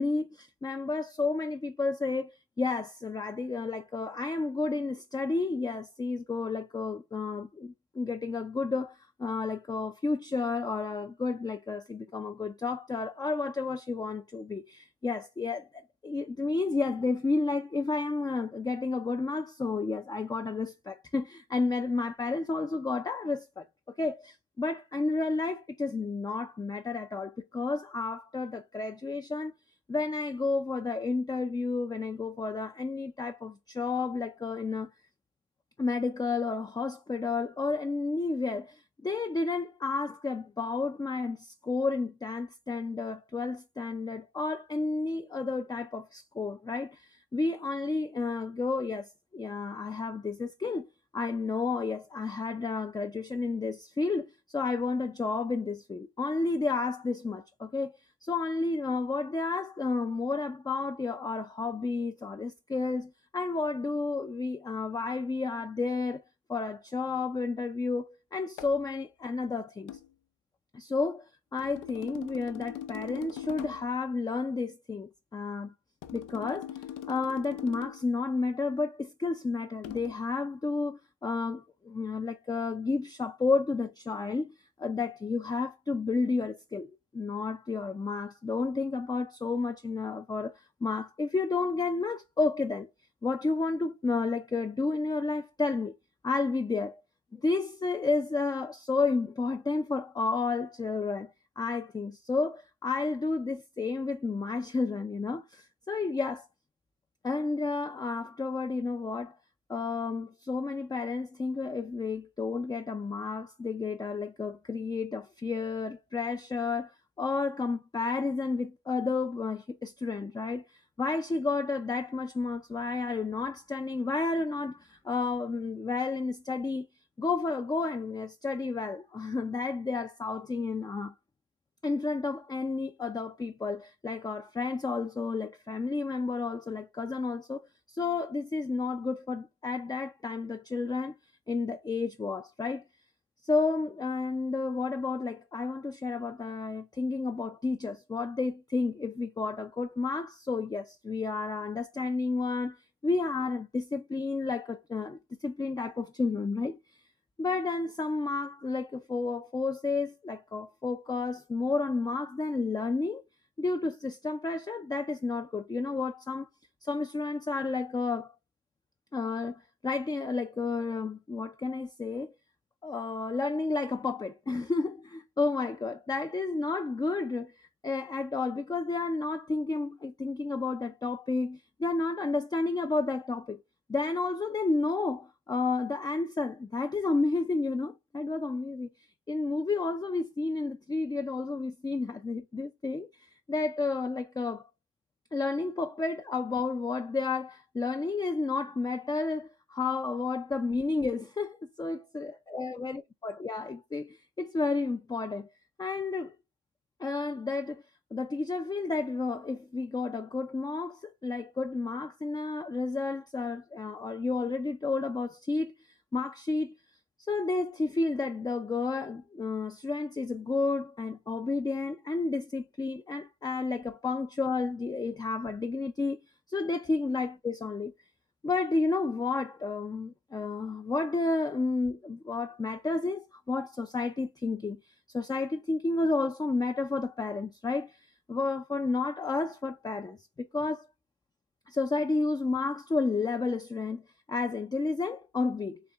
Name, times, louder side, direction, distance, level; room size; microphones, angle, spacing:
voice 1, 0.0-23.6 24.0-29.5 29.9-34.9 35.8-50.9 51.1-57.9 58.2-66.2 66.5-69.9 70.7-71.2 71.5-75.7 76.1-84.5 84.8-92.9 93.2-95.9 96.2-97.0 97.3-101.3 101.6-106.5 107.2-109.4 109.7-120.6 121.0-126.9 127.2-131.1 131.8-141.1 141.5-142.8 143.4-156.8 157.4-163.2 163.6-166.5 166.8-168.3 169.1-172.3 172.8-183.6 183.9-188.9 189.3-194.7 195.3-205.5 205.8-206.3 207.0-207.8 208.1-215.7 216.1-216.8 217.2-226.2 226.5-227.9 228.4-234.8 235.1-238.0 238.3-240.9 241.7-244.0 244.3-245.8, left 3 dB, 15° left, 0.4 m, -31 dB
sound 1, 68.6-68.8 69.9-70.1 71.6-73.9 76.0-78.1 79.8-80.1, left 10 dB, 85° left, 0.6 m, -41 dB
4.1 x 3.0 x 3.3 m
cardioid pair, 90°, 30 cm